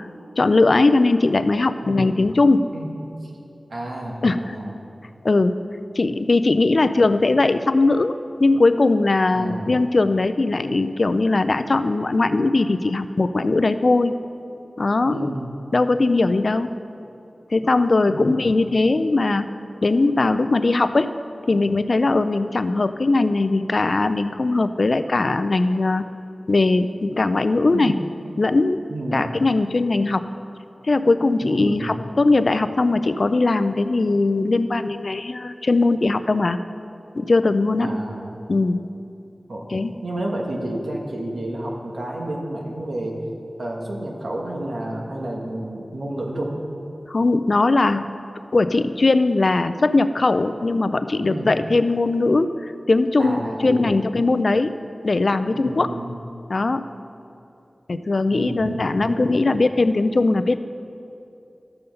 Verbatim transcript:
chọn lựa ấy, cho nên chị lại mới học ngành tiếng Trung. À, à, Ừ, chị vì chị nghĩ là trường sẽ dạy song ngữ, nhưng cuối cùng là ừ. riêng trường đấy thì lại kiểu như là đã chọn ngoại, ngoại ngữ gì thì chỉ học một ngoại ngữ đấy thôi. Đó, Ừ. đâu có tìm hiểu gì đâu. Thế xong rồi cũng vì như thế mà đến vào lúc mà đi học ấy thì mình mới thấy là ờ mình chẳng hợp cái ngành này gì cả, mình không hợp với lại cả ngành ờ, về cả ngoại ngữ này lẫn Ừ. cả cái ngành chuyên ngành học. Thế là cuối cùng chị học tốt nghiệp đại học xong mà chị có đi làm cái gì liên quan đến cái ờ, chuyên môn chị học đâu à? Chị chưa từng luôn á. À. Ừ, Ồ. thế. Nhưng mà nếu vậy thì chị Trang chị chị là học một cái bên mảng về ờ, xuất nhập khẩu hay là hay là ngôn ngữ Trung? Không, nó là của chị chuyên là xuất nhập khẩu nhưng mà bọn chị được Ừ. dạy thêm ngôn ngữ tiếng Trung À, chuyên ngành cho cái môn đấy để làm với Trung Quốc. ừ. Đó, phải thừa nghĩ đơn giản lắm, cứ nghĩ là biết thêm tiếng Trung là biết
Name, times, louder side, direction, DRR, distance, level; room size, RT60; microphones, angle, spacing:
voice 1, 0.4-2.7 4.2-4.6 5.2-5.6 6.0-14.2 14.8-15.3 15.7-16.7 17.5-19.5 19.8-21.2 21.5-26.0 26.5-27.9 28.4-30.3 30.8-36.6 37.2-37.9 38.5-38.8 39.7-40.0 47.1-48.1 48.5-54.8 55.0-55.9 56.5-56.9 57.9-60.6, left 3 dB, 60° left, 11 dB, 0.4 m, -20 dB
voice 2, 1.8-2.2 2.7-2.9 3.2-3.3 3.7-4.7 9.3-9.7 15.0-15.6 18.1-18.5 27.7-28.0 28.9-29.3 31.4-32.0 37.8-38.4 39.5-39.7 40.0-43.2 43.6-46.6 51.2-51.5 53.2-54.0 55.5-56.2 58.3-59.4, right 1 dB, 80° right, -1 dB, 1.5 m, -30 dB
12.0 x 6.9 x 5.4 m, 2.7 s
wide cardioid pair, 55°, 0 cm